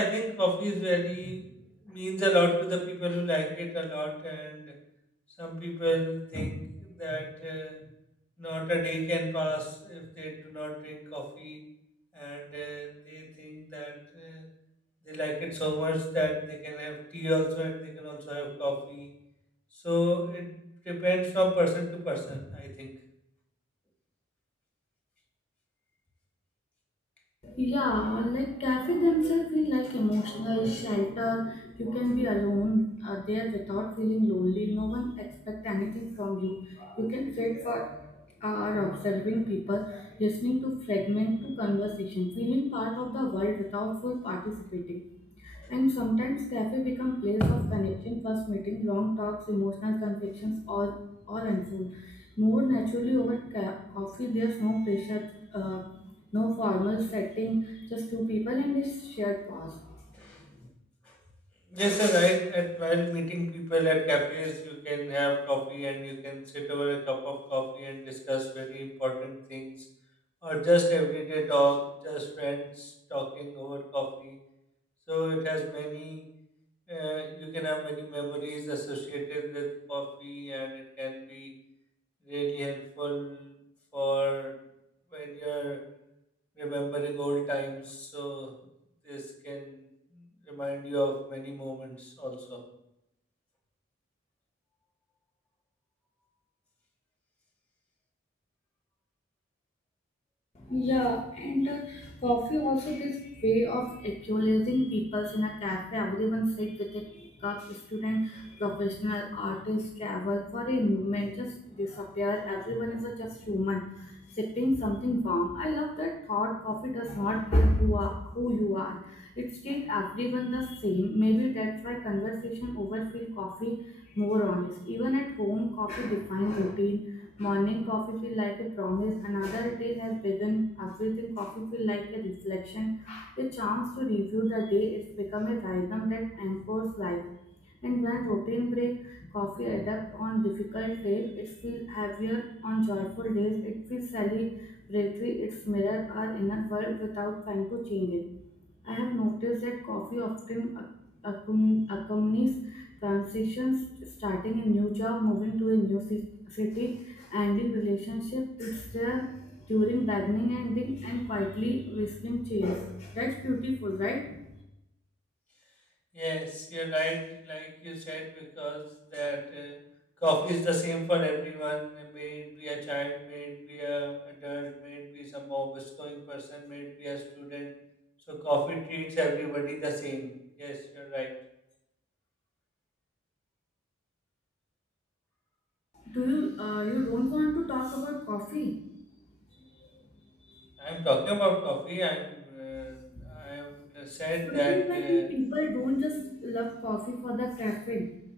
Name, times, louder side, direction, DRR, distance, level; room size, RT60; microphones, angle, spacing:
voice 1, 0.0-1.5 1.8-4.7 5.4-6.6 6.9-7.8 8.4-11.6 12.1-14.4 15.0-19.1 19.8-20.5 20.8-22.9 47.4-47.8 60.2-60.4 61.7-69.7 70.4-74.3 75.1-76.2 76.9-81.5 82.3-83.5 83.9-84.5 85.1-85.8 86.6-88.5 89.0-89.8 90.5-92.6 166.1-168.8 169.1-169.7 170.2-177.7 178.3-180.3 180.6-181.3 190.8-195.3, equal, 5° left, 0 dB, 1.6 m, -31 dB
voice 2, 27.4-45.1 45.4-51.0 51.3-56.0 56.3-60.0 100.5-137.2 137.8-148.2 148.8-150.9 151.2-153.9 154.2-156.2 156.5-164.4 186.0-188.7 189.8-190.0 190.5-191.0 193.2-193.3 194.5-198.2, left 1 dB, 35° left, 1 dB, 0.8 m, -30 dB
6.5 x 4.0 x 5.7 m, 0.83 s
head